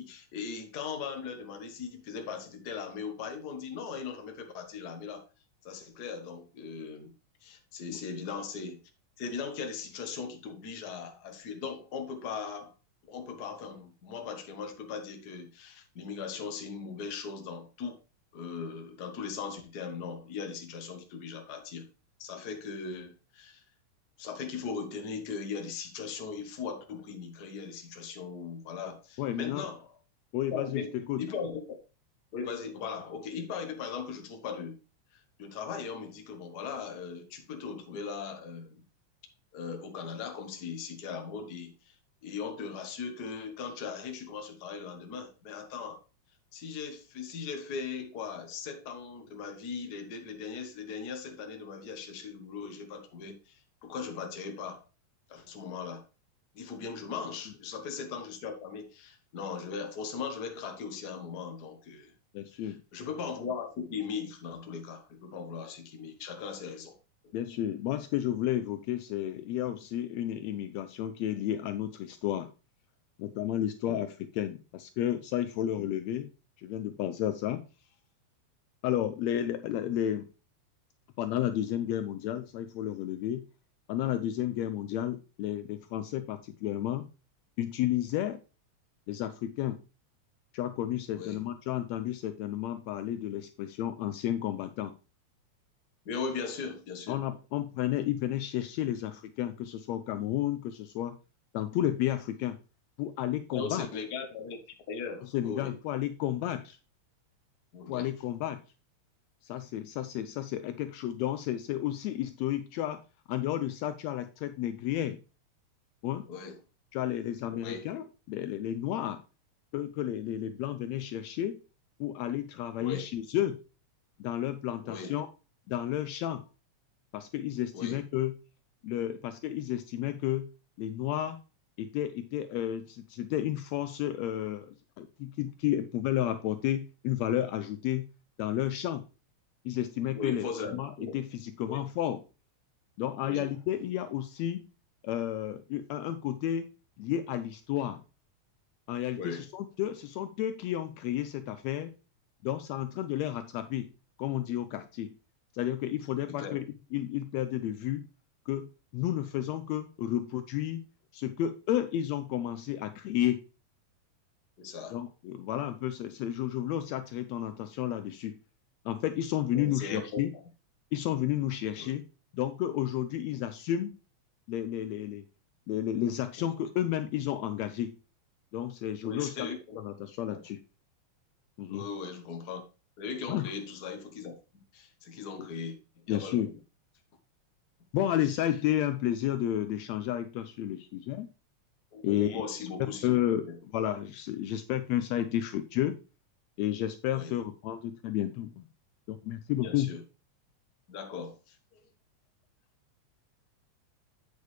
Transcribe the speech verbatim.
Et quand on va leur demander s'ils faisaient partie de telle armée ou pas, ils vont dire non, ils n'ont jamais fait partie de l'armée là. Ça, c'est clair. Donc, euh, c'est évident. C'est évident qu'il y a des situations qui t'obligent à, à fuir. Donc, on peut pas... On peut pas, enfin, moi particulièrement, je ne peux pas dire que l'immigration, c'est une mauvaise chose dans, tout, euh, dans tous les sens du terme. Non, il y a des situations qui t'obligent à partir. Ça fait que ça fait qu'il faut retenir qu'il y a des situations où il faut à tout prix migrer. Il y a des situations où, voilà. Ouais, maintenant, maintenant... Oui, vas-y, je t'écoute. Oui, vas-y, voilà, ok. Il peut arriver, par exemple, que je ne trouve pas de, de travail et on me dit que, bon, voilà, euh, tu peux te retrouver là euh, euh, au Canada, comme c'est qui à la mode, et Et on te rassure que quand tu arrives, tu commences le travail le lendemain. Mais attends, si j'ai fait, si j'ai fait quoi, sept ans de ma vie, les, les, dernières, les dernières sept années de ma vie à chercher le boulot et je n'ai pas trouvé, pourquoi je ne partirais pas à ce moment-là? Il faut bien que je mange. Ça fait sept ans que je suis affamé. Non, je vais, forcément, je vais craquer aussi à un moment. Donc, euh, bien sûr. Je ne peux pas en vouloir à ceux qui émigrent dans tous les cas. Je ne peux pas en vouloir à ceux qui émigrent. Chacun a ses raisons. Bien sûr. Moi, ce que je voulais évoquer, c'est qu'il y a aussi une immigration qui est liée à notre histoire, notamment l'histoire africaine. Parce que ça, il faut le relever. Je viens de penser à ça. Alors, les, les, les, pendant la Deuxième Guerre mondiale, ça, il faut le relever. Pendant la Deuxième Guerre mondiale, les, les Français particulièrement utilisaient les Africains. Tu as connu certainement, tu as entendu certainement parler de l'expression « ancien combattant ». Mais oui, bien sûr, bien sûr. On, a, on prenait, ils venaient chercher les Africains, que ce soit au Cameroun, que ce soit dans tous les pays africains, pour aller combattre. Au Sénégal, au Sénégal oui. pour aller combattre. Pour oui. aller combattre. Ça, c'est ça, c'est ça, c'est quelque chose. Donc, c'est aussi historique. Tu as, en dehors de ça, tu as la traite négrière. Hein? Oui. Tu as les, les Américains, oui. les, les, les Noirs, que, que les, les, les Blancs venaient chercher pour aller travailler oui. chez eux, dans leurs plantations. Oui. dans leur champ, parce qu'ils estimaient, oui. qu qu'ils estimaient que les Noirs étaient, étaient euh, c'était une force euh, qui, qui, qui pouvait leur apporter une valeur ajoutée dans leur champ. Ils estimaient que oui, les Noirs étaient physiquement oui. forts. Donc, en oui. réalité, il y a aussi euh, un, un côté lié à l'histoire. En réalité, oui. ce, sont eux, ce sont eux qui ont créé cette affaire, donc c'est en train de les rattraper, comme on dit au quartier. C'est-à-dire qu'il ne faudrait pas qu'ils ils perdent de vue que nous ne faisons que reproduire ce qu'eux, ils ont commencé à créer. C'est ça. Donc, voilà un peu, c est, c est, je, je voulais aussi attirer ton attention là-dessus. En fait, ils sont venus nous chercher. Ils sont venus nous chercher. Donc, aujourd'hui, ils assument les, les, les, les, les, les actions qu'eux-mêmes, ils ont engagées. Donc, je voulais aussi attirer ton attention là-dessus. Oui, mm -hmm. oui, je comprends. C'est eux qui ont créé tout ça, il faut qu'ils aient. Ce qu'ils ont créé. Bien sûr. Bon, allez, ça a été un plaisir d'échanger avec toi sur le sujet. Et moi aussi, beaucoup aussi. Que, voilà, j'espère que ça a été fructueux et j'espère oui. te reprendre très bientôt. Donc, merci beaucoup. Bien sûr. D'accord.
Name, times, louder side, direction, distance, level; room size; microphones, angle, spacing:
voice 1, 0.0-5.2 5.6-7.1 7.4-8.8 9.2-12.7 13.0-18.0 18.3-21.9 22.2-23.6 24.2-29.9 30.5-31.8 32.3-34.8 35.1-38.8 39.5-41.9 42.2-46.0 46.5-54.9 55.3-56.1 56.5-62.1 62.5-66.9 67.2-67.3 73.8-74.0 75.8-75.9 91.1-91.4 96.0-97.2 103.5-104.6 104.9-105.7 107.7-108.1 116.3-116.6 117.5-117.9 122.8-123.0 124.8-125.1 127.7-128.0 140.1-141.1 141.7-141.8 143.2-143.5 149.2-149.5 156.3-156.5 164.6-165.0 169.5-170.2 171.8-171.9 176.4-176.5 179.0-179.8 181.7-182.6 183.0-184.3 184.7-185.8 186.0-186.4 191.9-193.1 193.5-193.6 197.1-197.3 199.6-200.0 200.9-201.8, left 5 dB, 50° left, 1.3 m, -39 dB
voice 2, 29.2-29.7 30.3-31.2 62.3-62.8 67.3-72.5 73.2-76.3 76.6-77.6 78.8-80.3 81.2-83.4 83.9-87.0 87.6-88.4 89.1-89.8 90.5-94.9 97.1-101.2 101.5-102.6 103.0-103.9 105.2-106.8 107.9-108.6 109.4-113.0 113.3-115.2 116.0-116.3 116.9-119.2 119.7-121.6 122.0-123.6 124.2-125.3 125.7-126.4 127.1-128.3 128.8-130.5 130.8-131.4 131.8-138.1 138.4-139.0 139.6-140.4 140.7-142.2 143.0-144.6 145.0-146.7 147.0-148.0 148.9-151.9 152.4-153.9 154.2-155.1 155.5-156.6 156.9-158.0 158.5-158.7 158.9-160.8 161.1-163.4 164.9-168.4 168.8-170.3 170.9-172.0 172.3-173.9 174.5-175.2 175.7-178.0 178.5-179.5 179.8-180.6 181.6-181.8 183.3-183.5 185.4-185.5 186.1-186.5 187.9-191.3 192.0-192.7 193.0-195.9 196.6-198.7 199.1-199.9, left 12 dB, 80° left, 1.7 m, -32 dB
8.1 x 6.4 x 3.3 m
omnidirectional pair, 3.3 m